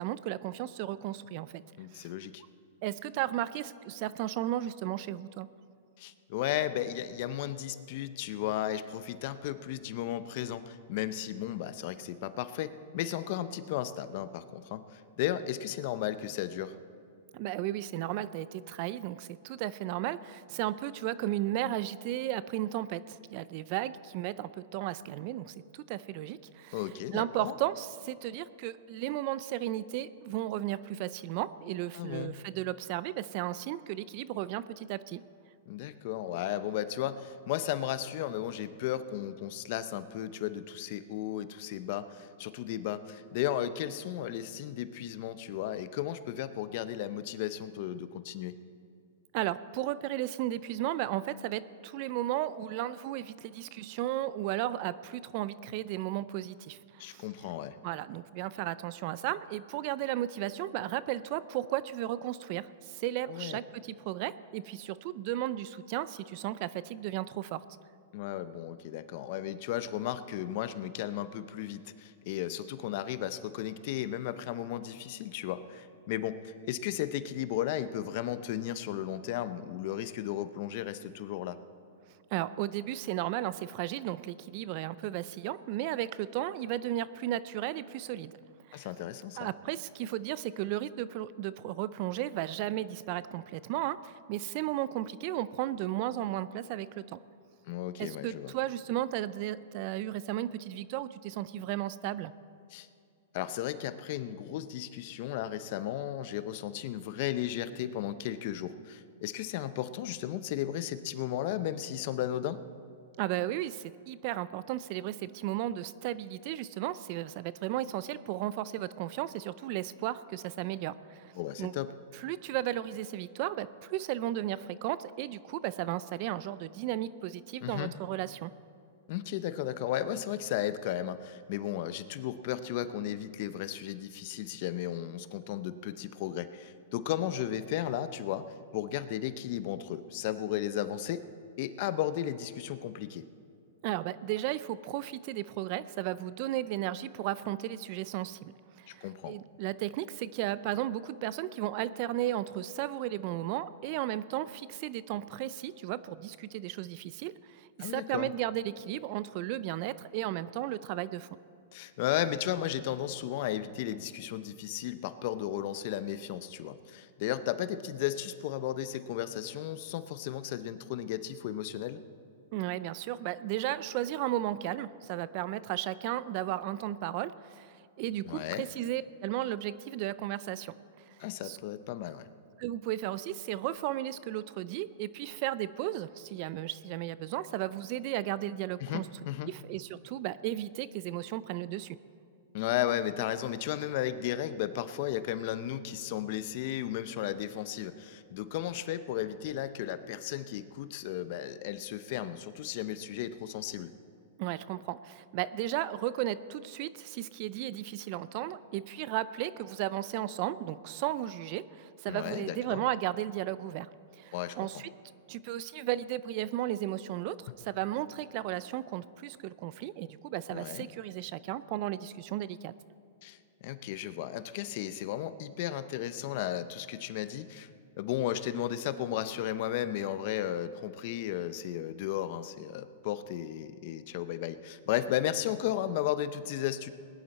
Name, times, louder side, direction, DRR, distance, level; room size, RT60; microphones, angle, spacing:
voice 1, 0.0-1.6 1.9-2.1 2.8-5.5 17.3-26.8 27.1-35.2 49.3-57.2 57.8-67.6 82.3-88.4 88.7-88.9 89.4-97.2 98.0-102.3 113.2-121.3 121.6-121.7 122.1-128.5 143.8-161.3 172.5-180.8 181.1-181.2 181.4-181.6 182.6-189.1 189.5-192.0 204.4-213.9 214.2-214.9 215.3-222.7, right 14 dB, 45° right, 17 dB, 0.4 m, -34 dB
voice 2, 1.8-2.4 6.0-16.7 26.7-27.5 31.9-32.3 35.7-48.5 57.0-57.8 63.3-63.6 68.1-81.6 88.7-89.5 97.7-98.5 102.7-102.9 103.3-112.6 121.4-121.9 127.6-127.9 129.1-141.3 141.6-143.2 148.9-149.4 157.8-158.3 161.7-172.0 178.2-178.6 181.2-182.3 188.8-189.5 192.5-203.9 212.1-212.9 214.3-214.6 220.5-220.9 223.2-227.7 228.0-236.9, left 12 dB, 50° left, 13 dB, 0.6 m, -34 dB
20.0 x 10.5 x 4.1 m, 2.4 s
hypercardioid pair, 145°, 0 cm